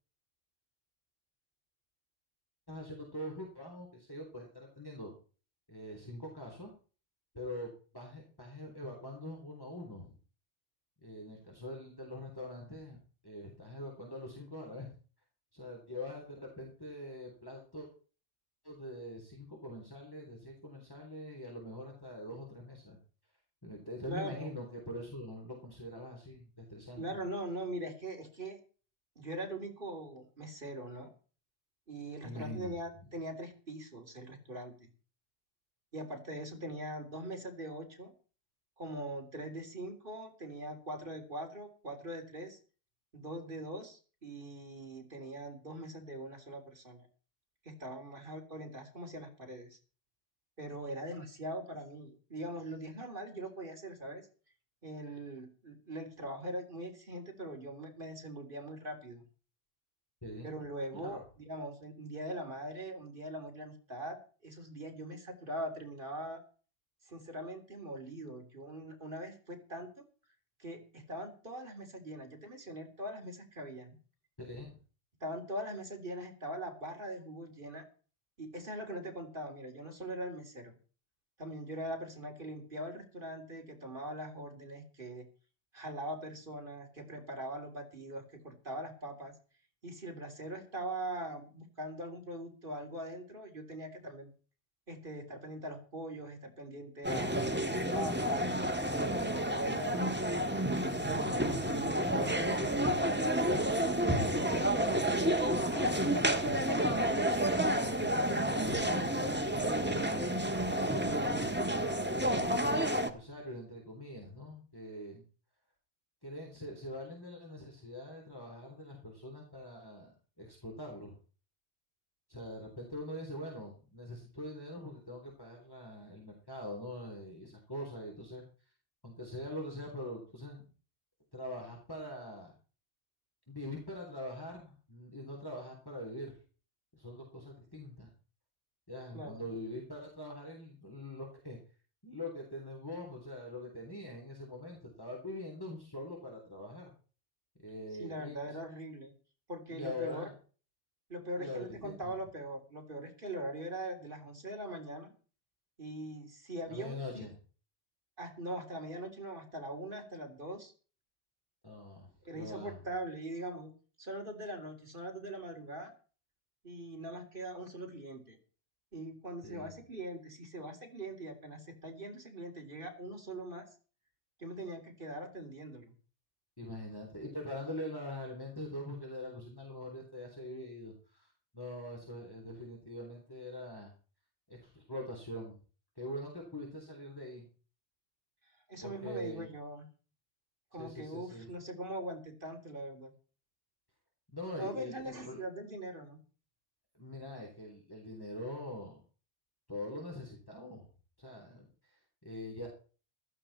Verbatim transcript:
estás haciendo todo el junto, ah, qué sé yo, puedes estar atendiendo eh, cinco casos, pero vas, e- vas e- evacuando uno a uno. Eh, en el caso del- de los restaurantes, eh, estás evacuando a los cinco a la vez. O sea, llevas de repente platos de cinco comensales, de seis comensales y a lo mejor hasta de dos o tres mesas. Entonces me Claro, imagino que por eso lo considerabas así, de estresante. claro, no, no, mira, es que, es que yo era el único mesero, ¿no? Y el Me restaurante imagino. tenía, tenía tres pisos, el restaurante. Y aparte de eso tenía dos mesas de ocho, como tres de cinco, tenía cuatro de cuatro, cuatro de tres, dos de dos y tenía dos mesas de una sola persona, que estaban más or- orientadas como hacia las paredes. Pero era demasiado para mí. Digamos, los días normales yo lo podía hacer, ¿sabes? El, el trabajo era muy exigente, pero yo me, me desenvolvía muy rápido. Sí, Pero luego, claro. digamos, un día de la madre, un día del amor y la amistad, esos días yo me saturaba, terminaba sinceramente molido. Yo un- una vez fue tanto que estaban todas las mesas llenas. Ya te mencioné todas las mesas que habían. Sí, Estaban todas las mesas llenas, estaba la barra de jugos llena. Y eso es lo que no te he contado. Mira, yo no solo era el mesero, también yo era la persona que limpiaba el restaurante, que tomaba las órdenes, que jalaba personas, que preparaba los batidos, que cortaba las papas. Y si el bracero estaba buscando algún producto, algo adentro, yo tenía que también este, estar pendiente a los pollos, estar pendiente a las, a las papas, estar pendiente a los batidos. Entonces, imagínate que para, para hacer todo eso, yo trabajaba como por cinco horas. los empresarios, entre comillas, ¿no? Que tienen, se, se valen de la necesidad de trabajar de las personas para explotarlos. O sea, de repente uno dice, bueno, necesito dinero porque tengo que pagar la- el mercado, ¿no? Y esas cosas. Y entonces, aunque sea lo que sea, pero entonces trabajas para, vivir para trabajar y no trabajar para vivir. Son dos cosas distintas. Ya, Claro, cuando vivís para trabajar en lo que, lo que tenés vos, o sea, lo que tenías en ese momento, estabas viviendo solo para trabajar. sí, Eh, la y, verdad era horrible. Porque y lo peor, ahora, lo peor y es que ahora no es te distinto. contaba lo peor. Lo peor es que el horario era de, de las once de la mañana y si A había un medianoche. clic, no, hasta la medianoche no, hasta la una, hasta las dos, No, era qué va. insoportable. Y digamos, son las dos de la noche, son las dos de la madrugada y nada más queda un solo cliente. Y cuando se va Sí, ese cliente, si se va ese cliente y apenas se está yendo ese cliente, llega uno solo más, yo me tenía que quedar atendiéndolo. imagínate. Y preparándole los alimentos y todo, porque de la cocina a lo mejor ya, te- ya se había ido. No, eso eh, definitivamente era explotación. Qué bueno que pudiste salir de ahí, Eso mismo me digo porque yo, sí, como sí, que, sí, uff, sí. no sé cómo aguanté tanto, la verdad. No, y, Obvio es y la el, pro- necesidad del dinero, ¿no? mira, es que el, el dinero todos lo necesitamos. O sea, eh, ya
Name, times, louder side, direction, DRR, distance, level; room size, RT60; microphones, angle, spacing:
voice 1, 2.7-5.1 5.7-6.7 7.3-10.2 11.0-13.0 13.2-14.9 15.5-17.9 18.6-23.0 23.6-27.2 32.2-32.8 60.2-60.5 60.9-61.2 74.4-74.8 101.1-105.2 108.5-111.3 112.2-115.2 116.2-120.1 120.4-121.2 122.3-128.4 129.0-130.7 131.3-132.5 133.5-136.3 136.9-138.1 138.9-141.6 142.0-146.9 147.6-148.6 149.7-150.3 151.4-152.1 156.7-157.3 161.6-162.8 169.4-169.7 176.6-183.9 184.5-185.6 186.0-187.4 188.8-189.5 190.8-191.5 194.3-195.4 196.9-199.0 199.7-200.9 201.2-202.7, left 1 dB, 20° left, -1 dB, 4.0 m, -43 dB
voice 2, 24.1-24.5 27.0-28.6 29.2-31.1 31.9-34.9 35.9-38.1 38.8-42.6 43.1-47.1 47.7-49.8 50.6-54.3 54.8-59.2 60.4-66.4 67.1-70.0 70.6-74.0 75.2-77.9 78.4-80.8 81.4-85.3 85.7-89.4 89.8-94.3 94.9-97.4 97.7-98.5 99.2-100.3 105.7-107.7 139.1-139.4 147.9-149.1 149.5-150.3 151.1-155.2 155.8-157.3 158.2-160.7 162.3-163.7 164.0-165.9 166.6-168.4 168.9-173.7 174.4-175.9 188.7-189.9 190.7-193.1 194.5-196.2, right 1 dB, 50° right, 3 dB, 3.8 m, -42 dB
sound 1, 97.0-113.1, right 1 dB, 10° right, 1.5 m, -30 dB
15.5 x 12.5 x 4.4 m, 0.38 s
omnidirectional pair, 1.2 m